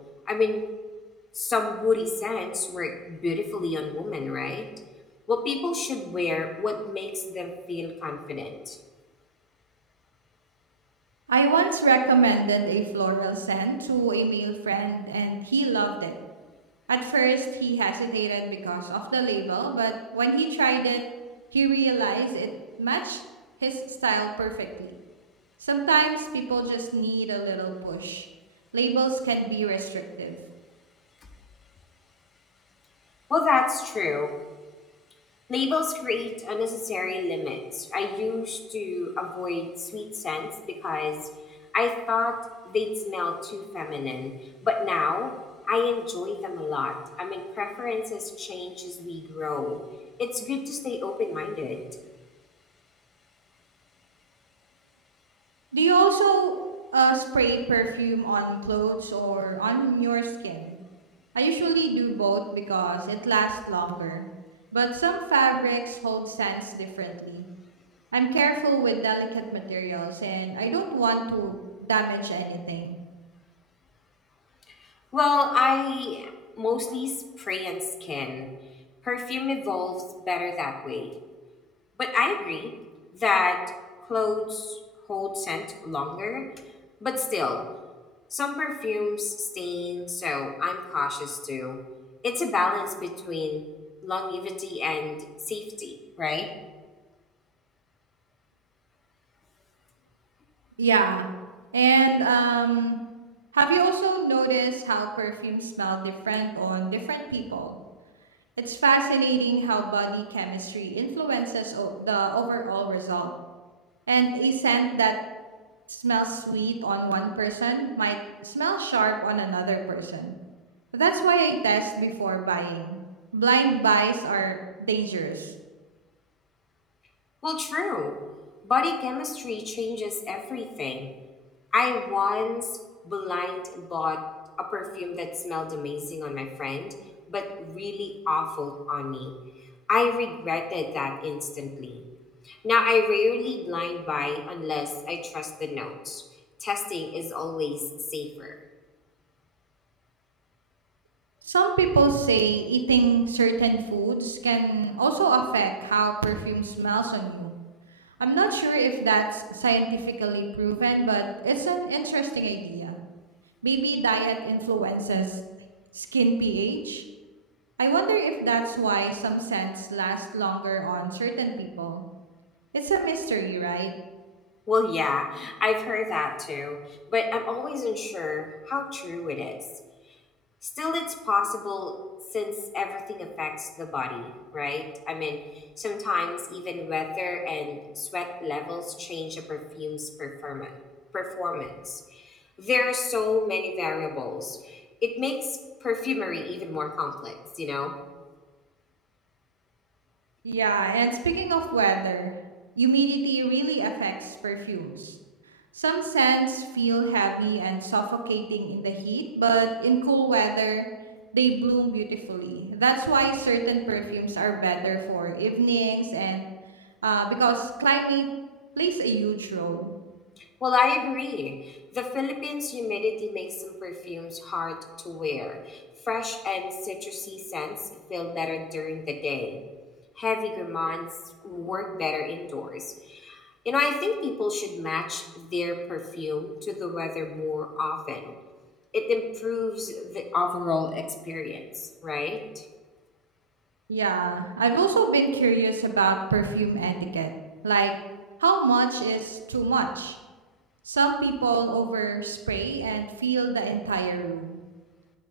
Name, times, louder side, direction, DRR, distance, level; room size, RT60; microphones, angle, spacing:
voice 1, 0.3-0.6 1.3-4.7 5.3-8.8 33.3-34.3 35.5-41.2 41.5-42.4 42.6-45.3 45.6-49.8 50.2-51.8 74.7-76.3 76.6-78.5 79.0-81.1 82.0-82.7 83.1-83.6 84.0-84.8 85.1-86.5 87.0-87.6 88.3-91.8 92.2-93.6 94.0-96.5 127.4-128.1 128.6-131.1 131.7-132.7 133.0-134.2 134.6-136.9 137.3-139.3 139.9-142.0 142.4-146.2 146.6-147.8 148.1-148.6 174.7-179.6 180.8-181.9 182.3-190.7 191.1-197.9 220.4-224.8 225.0-227.8 228.1-229.6 230.2-231.1 231.4-238.3 238.9-242.7, left 4 dB, 35° left, 5 dB, 1.1 m, -29 dB
voice 2, 11.3-16.1 16.9-21.0 21.5-22.5 22.8-23.2 23.6-24.9 25.6-28.3 28.7-30.4 55.7-56.5 56.9-60.8 61.3-64.3 64.7-67.5 68.1-73.0 100.8-101.3 101.7-103.0 103.5-107.8 108.6-113.3 114.1-115.2 115.9-120.3 120.9-123.0 123.3-125.5 151.4-157.5 158.2-163.0 163.6-165.4 165.9-167.0 167.8-172.0 172.7-173.9 200.4-202.4 202.8-205.1 205.7-210.9 211.3-216.5 217.0-218.3 218.8-219.9 243.9-247.3 247.6-247.9 248.4-250.2 250.9-254.6, right 5 dB, 90° right, 10 dB, 0.4 m, -24 dB
8.1 x 6.2 x 3.9 m, 1.3 s
hypercardioid pair, 55°, 0 cm